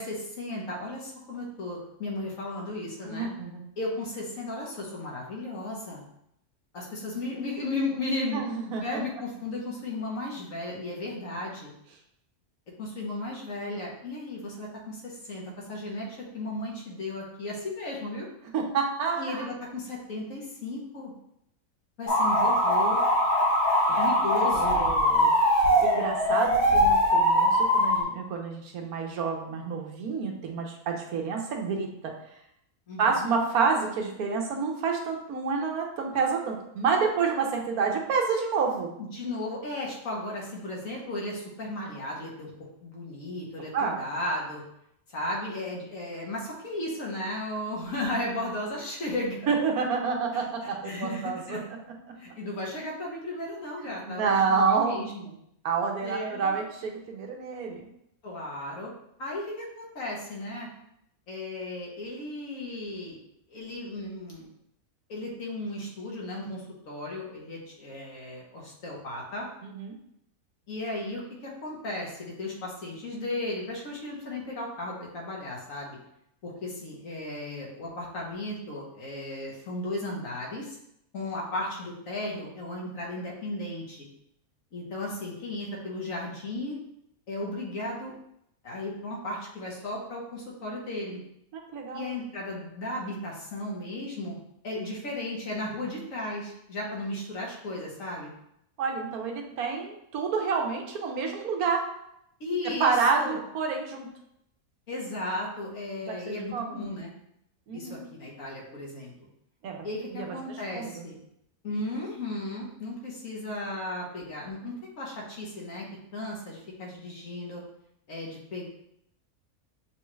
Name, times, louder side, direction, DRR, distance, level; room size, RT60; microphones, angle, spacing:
voice 1, 0.0-3.3 3.8-6.0 6.7-11.7 12.8-15.4 15.7-18.3 19.2-21.1 22.0-23.0 24.0-24.8 32.9-33.3 39.0-42.5 42.8-44.6 45.1-49.5 50.3-51.6 52.2-55.3 56.0-56.5 58.2-58.9 59.2-60.7 61.3-63.2 63.5-64.5 65.1-69.5 70.7-76.0 76.4-80.8 81.1-84.0 84.7-86.8 87.3-88.1 88.6-91.2 91.9-94.4 94.6-98.3 102.4-103.4 104.9-107.1 107.7-109.1 109.8-111.2 111.6-115.9 116.1-117.6 118.1-118.6, left 2 dB, 65° left, -3 dB, 1.4 m, -35 dB
voice 2, 3.0-3.6 8.3-9.0 18.5-19.5 23.9-24.1 24.6-32.1 33.0-38.9 43.7-44.0 49.5-51.6 54.0-55.1 55.6-57.9 69.6-69.9 91.5-92.1 98.8-101.9 102.8-104.1 106.0-106.9 107.7-108.0 109.6-109.9 110.1-111.1, right 5 dB, 80° right, 2 dB, 1.2 m, -29 dB
sound 1, 22.1-28.0, equal, 45° left, 1.5 m, -22 dB
6.8 x 2.4 x 3.1 m, 0.77 s
omnidirectional pair, 1.5 m